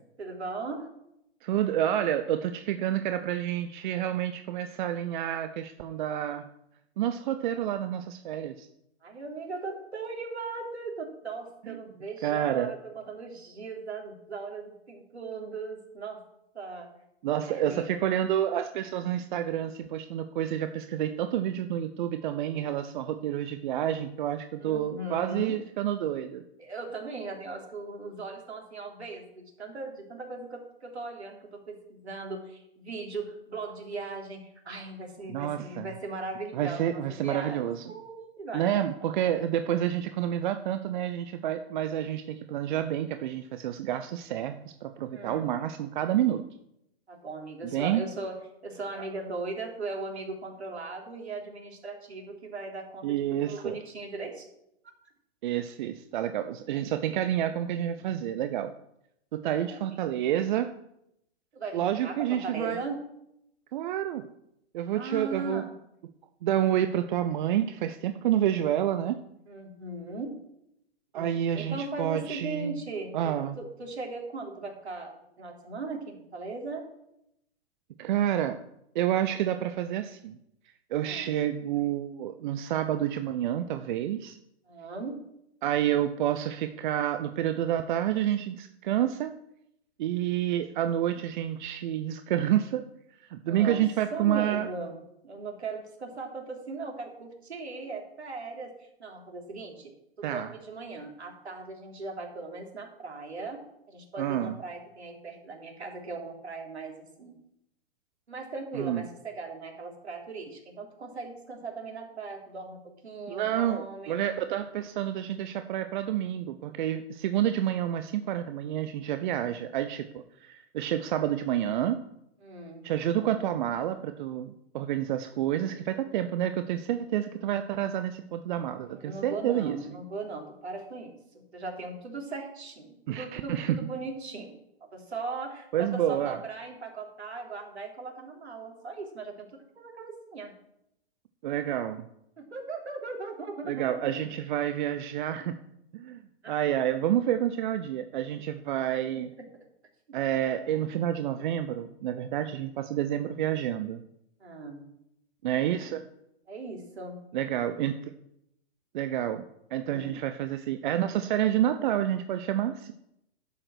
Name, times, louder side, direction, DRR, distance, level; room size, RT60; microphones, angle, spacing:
voice 1, 0.2-0.9 9.0-16.2 16.5-16.9 17.4-18.1 24.6-25.6 26.6-38.9 45.1-45.5 47.1-54.5 59.5-59.8 61.5-63.0 64.9-65.7 69.5-70.3 71.1-76.8 81.0-81.3 84.7-85.2 93.4-93.8 94.1-94.9 95.2-98.7 99.0-99.9 100.2-107.4 108.3-114.2 122.4-122.8 128.9-134.6 134.9-140.5 142.4-144.2 146.4-146.6 149.1-149.5 154.4-154.8 156.5-157.2 159.8-160.2, right 3 dB, 80° right, 2 dB, 3.5 m, -38 dB
voice 2, 1.4-6.5 7.0-8.7 11.7-11.8 12.2-12.7 17.2-26.4 35.3-35.9 36.5-37.9 38.5-46.5 47.7-48.0 53.0-53.8 55.4-58.7 59.3-60.7 61.7-62.8 63.7-64.2 64.7-65.6 66.4-69.2 71.1-72.8 73.1-73.6 78.0-78.6 78.9-80.4 80.9-84.4 85.6-89.3 90.0-92.8 93.2-94.7 100.2-100.5 104.2-104.6 108.7-109.0 113.3-122.0 122.8-129.8 133.1-133.9 135.7-136.4 141.4-142.1 143.7-145.5 145.9-149.3 150.1-154.0 155.4-156.0 157.3-158.1 158.9-162.9, right 11 dB, 45° right, 9 dB, 0.8 m, -29 dB
11.0 x 7.8 x 6.1 m, 0.79 s
hypercardioid pair, 120°, 33 cm